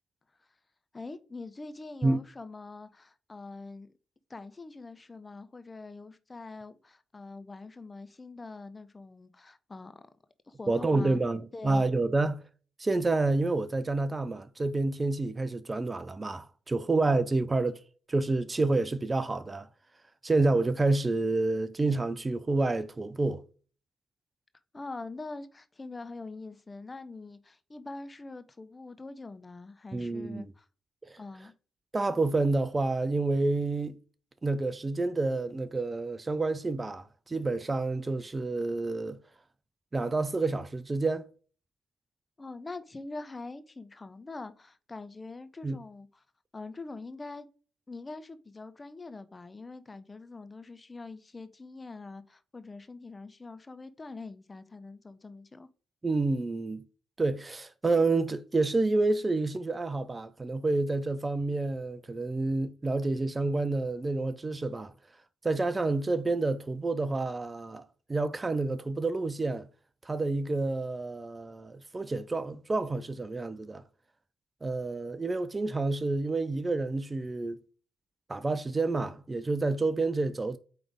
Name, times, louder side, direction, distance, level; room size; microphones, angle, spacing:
voice 1, 0.9-3.9 4.3-10.1 10.5-11.2 11.5-11.9 24.7-30.6 31.2-31.5 42.4-46.1 46.5-47.5 47.9-55.7, left 3 dB, 30° left, 0.8 m, -44 dB
voice 2, 10.7-12.4 12.8-17.8 18.1-19.7 20.2-23.4 29.9-30.5 31.1-31.2 31.9-34.0 34.4-39.2 39.9-41.3 45.6-45.8 56.0-56.8 57.2-64.9 65.4-67.8 68.1-69.7 70.0-73.8 74.6-77.6 78.3-80.6, right 3 dB, 25° right, 0.6 m, -29 dB
8.7 x 3.5 x 3.6 m
hypercardioid pair, 45°, 0 cm